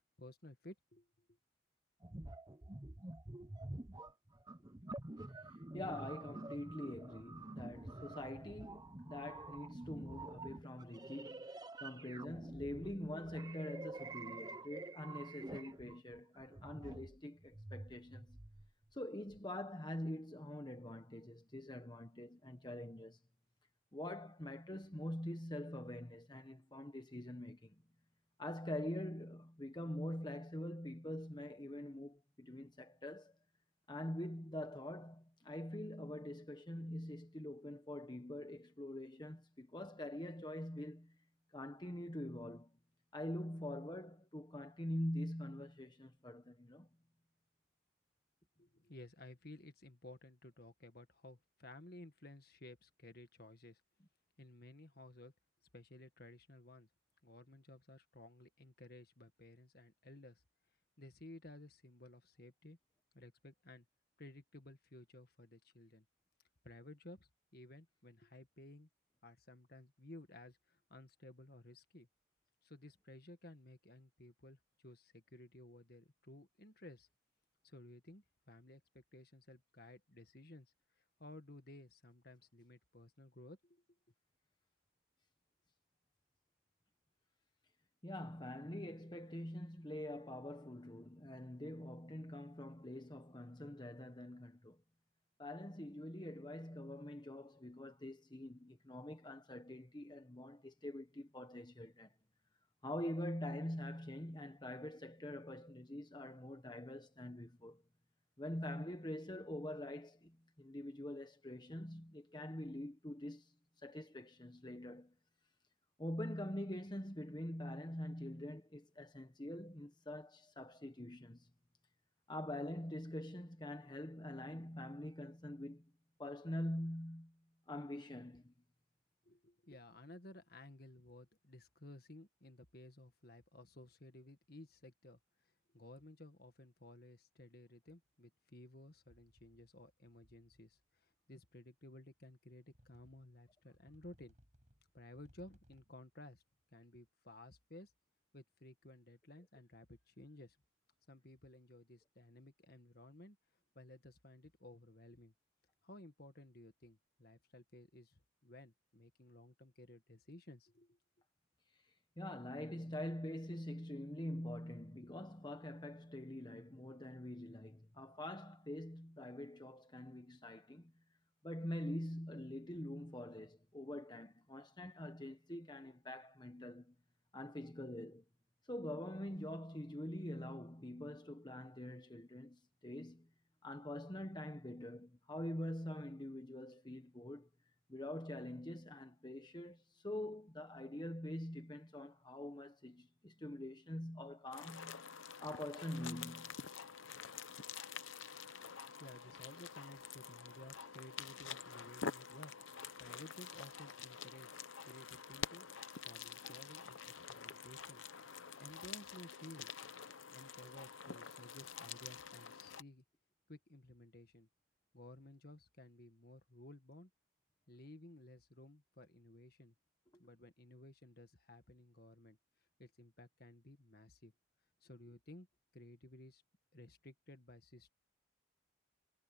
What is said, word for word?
Personal fit. Yeah, I completely agree that society that needs to move away from rigid comparisons, labeling one sector as a superior, create unnecessary pressure and unrealistic expectations. So each path has its own advantages, disadvantages, and challenges. What matters most is self-awareness and informed decision making. As careers become more flexible, people may even move between sectors. And with the thought, I feel our discussion is still open for deeper explorations because career choice will continue to evolve. I look forward to continuing these conversations further, you know. Yes, I feel it's important to talk about how family influence shapes career choices. In many households, especially traditional ones, government jobs are strongly encouraged by parents and elders. They see it as a symbol of safety, respect, and predictable future for their children. Private jobs, even when high paying, are sometimes viewed as unstable or risky. So, this pressure can make young people choose security over their true interests. So, do you think family expectations help guide decisions, or do they sometimes limit personal growth? Yeah, family expectations play a powerful role and they often come from place of concern rather than control. Parents usually advise government jobs because they see economic uncertainty and want stability for their children. However, times have changed and private sector opportunities are more diverse than before. When family pressure overrides individual aspirations, it can be lead to dissatisfactions later. Open communications between parents and children is essential in such substitutions. A balanced discussions can help align family concern with personal ambition. Yeah, another angle worth discussing in the pace of life associated with each sector. Government jobs often follow a steady rhythm with fewer sudden changes or emergencies. This predictability can create a calmer lifestyle and routine. Private jobs, in contrast, can be fast paced with frequent deadlines and rapid changes. Some people enjoy this dynamic environment while others find it overwhelming. How important do you think lifestyle phase is when making long term career decisions? Yeah, lifestyle pace is extremely important because work affects daily life more than we realize. A fast paced private jobs can be exciting but may leave a little room for rest. Over time, constant urgency can impact mental and physical health. So, government jobs usually allow people to plan their children's days and personal time better. However, some individuals feel bored without challenges and pressure. So the ideal pace depends on how much st- stimulations or calm a person needs. Yeah, this also connects to the idea of creativity and innovation at work. Private jobs often encourage creative thinking, problem solving, and experimentation. Employers may feel empowered to suggest ideas and see quick implementation. Government jobs can be more rule bound, leaving less room for innovation. But when innovation does happen in government, its impact can be massive. So, do you think creativity is restricted by system?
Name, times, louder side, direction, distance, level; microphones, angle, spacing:
voice 1, 0.2-1.1 48.6-53.8 54.4-55.3 55.7-56.9 57.2-60.4 61.0-62.8 63.1-63.8 64.2-66.0 66.6-68.9 69.2-72.1 72.6-77.1 77.6-80.7 81.2-83.8 129.2-135.2 135.7-144.3 144.9-146.4 146.7-147.9 148.3-150.6 151.1-153.4 153.7-155.3 155.8-161.0 198.6-204.6 204.8-205.7 206.0-208.0 208.6-209.7 210.3-213.0 213.5-214.5 214.9-217.1 217.7-219.7 220.2-222.4 222.8-224.3 224.8-225.5 225.7-226.4 226.7-227.9, left 1 dB, 50° left, 1.8 m, -56 dB
sound 1, 2.0-18.7 19.3-19.4, right 2 dB, 20° right, 0.8 m, -49 dB
voice 2, 5.5-18.4 18.9-23.2 23.9-27.8 28.4-33.3 33.9-41.2 41.5-42.7 43.1-46.9 88.0-94.8 95.4-102.1 102.8-107.8 108.4-113.5 113.8-115.1 116.0-121.5 122.3-125.9 126.2-127.3 127.7-128.5 161.8-170.9 171.4-176.9 177.3-178.2 178.7-183.3 183.6-187.5 187.9-195.0 195.4-196.5 220.1-220.2, left 1 dB, 20° left, 1.2 m, -45 dB
sound 2, 139.0-139.8 140.1-140.8 141.7-141.8 142.7-143.4 143.7-146.1, equal, 35° right, 7.0 m, -69 dB
sound 3, 194.5-212.8, left 7 dB, 75° left, 0.8 m, -48 dB
head